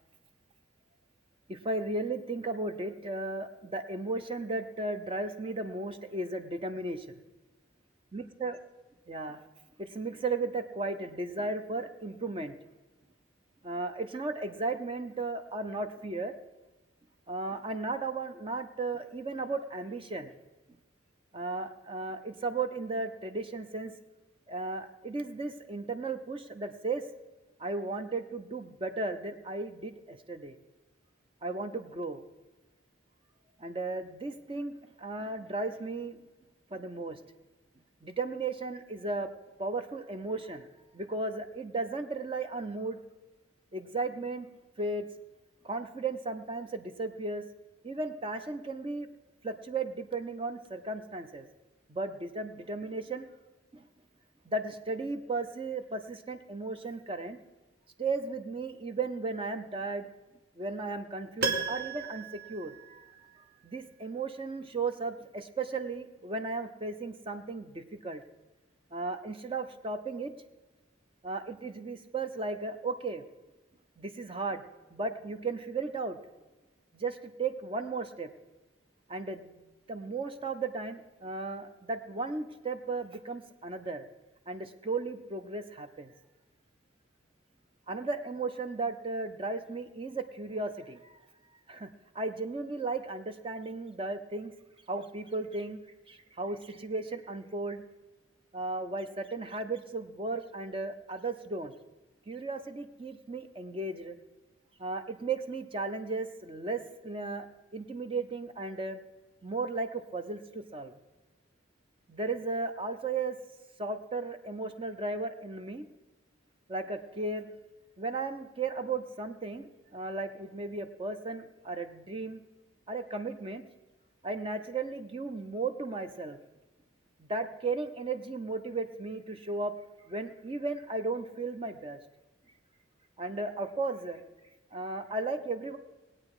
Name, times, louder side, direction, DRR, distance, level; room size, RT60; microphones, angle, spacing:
voice 1, 1.5-7.1 8.1-8.6 9.1-9.4 9.8-12.6 13.6-16.3 17.3-20.3 21.3-23.9 24.5-27.1 27.6-30.6 31.4-32.2 33.6-36.2 36.7-37.2 38.0-39.3 39.6-40.7 40.9-43.0 43.7-44.5 44.8-45.1 45.6-47.4 47.8-49.1 49.4-51.5 51.9-53.3 53.7-53.9 54.5-57.4 58.0-60.1 60.6-63.0 63.6-68.2 68.9-70.3 71.2-73.2 74.0-74.6 74.9-76.2 76.9-78.3 79.1-79.6 79.9-84.1 84.5-86.1 87.9-91.0 91.7-91.9 92.1-94.5 94.9-95.8 96.1-97.8 98.5-101.7 102.3-104.2 104.8-107.5 107.7-109.0 109.4-110.9 112.1-113.4 113.8-115.9 116.7-117.5 118.0-122.4 122.9-123.6 124.2-126.4 127.2-129.7 130.1-132.0 133.2-134.2 134.7-135.8, right 3 dB, 30° right, 8 dB, 0.6 m, -35 dB
Piano, 61.4-63.5 63.8-63.9, right 4 dB, 50° right, 1.0 m, -35 dB
19.0 x 8.6 x 4.9 m, 1.1 s
head